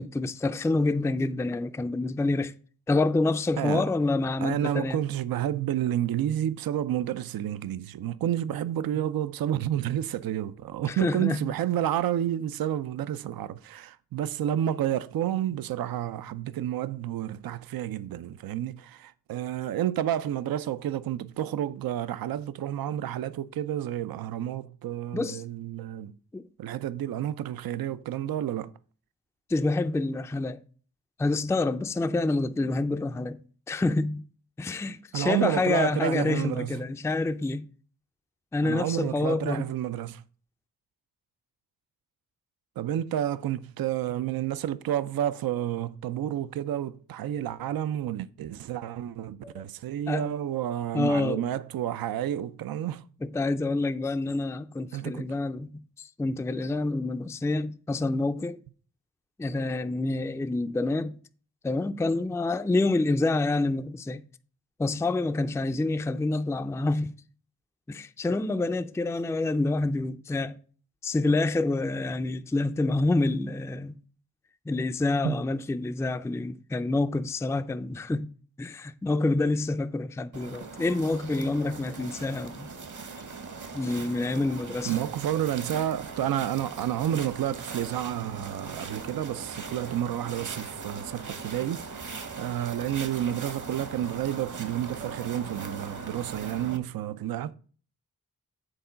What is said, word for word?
كنت بسترخنه جدا جدا يعني، كان بالنسبة لي رخم. انت برضه نفس الحوار آه، ولا مع مادة انا ما تانية؟ كنتش بحب الانجليزي بسبب مدرس الانجليزي، وما كنتش بحب الرياضه بسبب مدرس الرياضه، وما كنتش بحب العربي بسبب مدرس العربي. بس لما غيرتهم بصراحه حبيت المواد وارتحت فيها جدا، فاهمني. آه انت بقى في المدرسه وكده كنت بتخرج آه، رحلات، بتروح معاهم رحلات وكده زي الاهرامات آه، بص، ال- الحتت دي، القناطر الخيريه والكلام ده، ولا لا؟ مش بحب الرحلات. هتستغرب بس انا فعلا ما كنتش بحب الرحلات. كنت انا شايفها عمري ما حاجة طلعت حاجة رحله في رخمة المدرسه. كده، مش عارف ليه. انا انا نفس عمري ما الحوار طلعت رحله في برضه. المدرسه. طب انت كنت من الناس اللي بتقف بقى في الطابور وكده وتحيي العلم والإذاعة المدرسية اه. آه، ومعلومات وحقائق والكلام ده؟ كنت عايز اقول لك بقى ان انا كنت في انت كنت الاذاعة كنت في الاذاعة المدرسية. حصل موقف ان البنات، تمام، كان ليهم الاذاعة يعني المدرسية، فاصحابي ما كانش عايزين يخلوني اطلع معاهم. عشان هم بنات كده وانا ولد لوحدي وبتاع. بس في الاخر آه، يعني طلعت معاهم ال- آه، الاذاعه، وعملت الاذاعه في اليوم. كان موقف الصراحه، كان الموقف ده لسه فاكره لحد دلوقتي. ايه المواقف اللي عمرك ما هتنساها من من ايام المدرسه؟ مواقف عمري ما انساها. انا انا انا عمري ما طلعت في الإذاعة قبل كده، بس طلعت مرة واحدة بس في ستة ابتدائي. آه، لأن المدرسة كلها كانت غايبة في اليوم ده، في آخر يوم في الدراسة يعني، فطلعت.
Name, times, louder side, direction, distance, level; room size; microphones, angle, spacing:
voice 1, 0.0-2.5 2.9-5.0 10.9-11.4 25.1-25.4 26.3-26.4 29.5-30.6 31.2-33.4 33.7-34.2 34.6-37.6 38.5-39.7 49.4-49.6 50.1-50.3 50.9-51.4 53.2-55.7 56.0-58.6 59.4-61.2 61.6-64.2 64.8-67.2 67.9-70.6 71.0-74.0 74.7-78.3 78.6-82.7 83.7-85.0, left 2 dB, 10° left, 0.4 m, -27 dB
voice 2, 4.4-26.2 26.6-28.7 35.1-36.8 38.6-40.2 42.8-53.0 54.9-55.3 75.2-75.4 84.9-92.1 92.4-97.6, right 11 dB, 70° right, 0.5 m, -30 dB
sound 1, 80.3-96.8, right 4 dB, 55° right, 1.1 m, -40 dB
8.0 x 3.7 x 5.5 m
cardioid pair, 45°, 36 cm